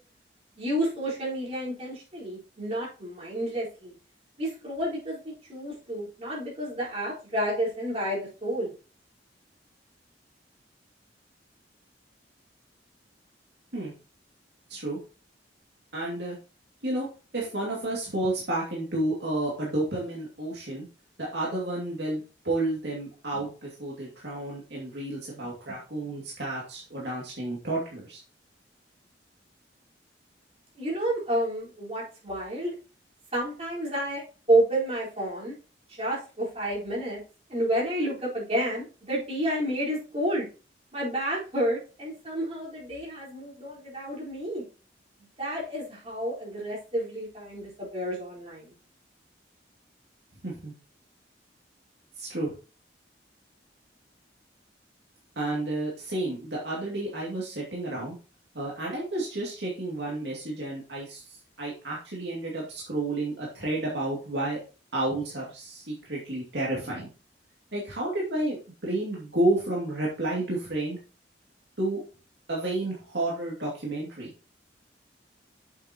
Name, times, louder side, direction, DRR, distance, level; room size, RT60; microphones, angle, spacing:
voice 1, 0.6-3.9 4.4-8.7 30.8-32.7 33.3-34.2 34.5-35.6 36.0-37.2 37.5-40.5 40.9-44.6 45.4-48.7, right 1 dB, 35° right, -6 dB, 4.5 m, -30 dB
voice 2, 15.9-16.4 16.8-17.1 17.3-20.9 21.2-28.2 50.4-50.7 52.2-52.5 55.4-58.1 58.5-64.6 64.9-67.1 67.7-71.0 71.8-72.0 72.5-74.3, right 2 dB, 65° right, -4 dB, 2.5 m, -31 dB
8.1 x 7.1 x 3.0 m, 0.35 s
head